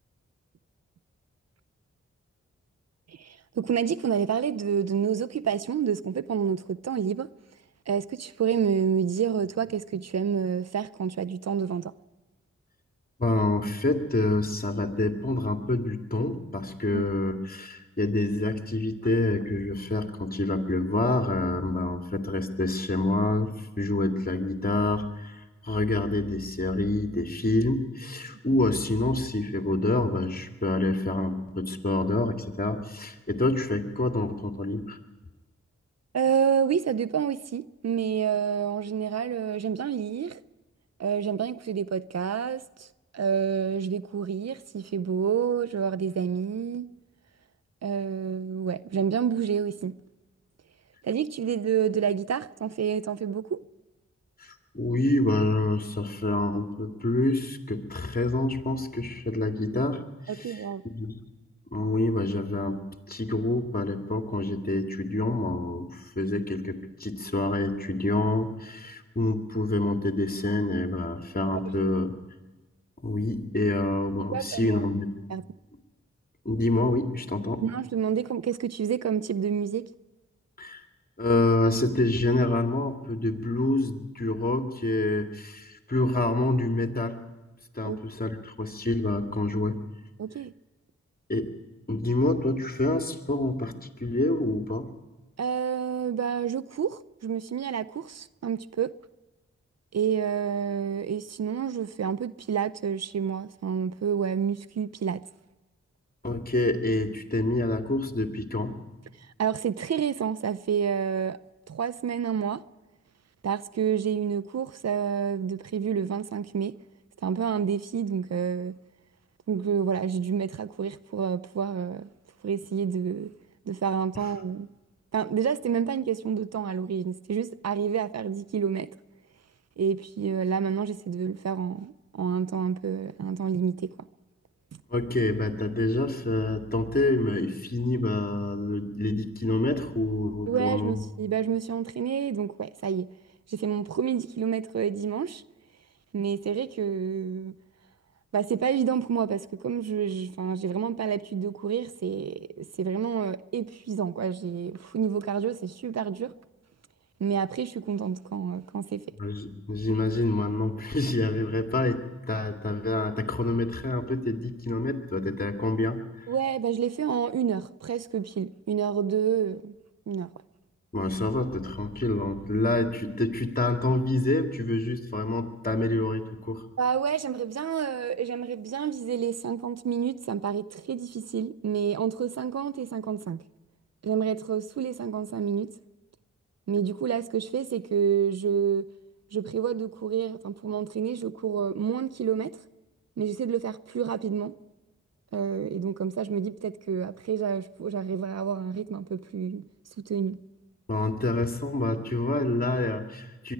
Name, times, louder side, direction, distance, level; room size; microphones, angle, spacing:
voice 1, 3.1-7.3 7.9-11.9 16.9-17.0 36.1-40.4 41.0-42.9 43.1-46.9 47.8-50.0 51.0-53.6 60.3-60.8 71.5-71.9 74.3-74.8 75.3-75.4 77.6-79.9 87.8-88.0 90.2-90.5 95.4-98.9 99.9-105.2 109.2-111.4 111.7-112.6 113.4-116.7 117.2-118.8 119.5-122.1 122.4-123.3 123.7-124.7 125.1-128.9 129.8-133.9 140.5-143.1 143.5-145.4 146.1-147.5 148.3-156.3 157.2-159.0 166.3-169.7 170.1-170.3 176.8-183.4 184.0-185.7 186.7-188.9 189.3-192.5 193.2-194.5 195.3-199.6 200.1-200.4, right 7 dB, 60° right, 0.5 m, -28 dB
voice 2, 13.2-35.0 54.4-61.2 61.7-62.8 63.1-72.1 73.0-75.1 76.4-77.6 80.6-80.8 81.2-87.2 87.7-89.8 91.3-91.5 91.9-94.9 106.2-108.7 134.9-141.0 159.2-166.0 170.9-176.6 200.9-203.5, left 2 dB, 30° left, 2.4 m, -27 dB
22.5 x 12.0 x 9.9 m
cardioid pair, 40°, 30 cm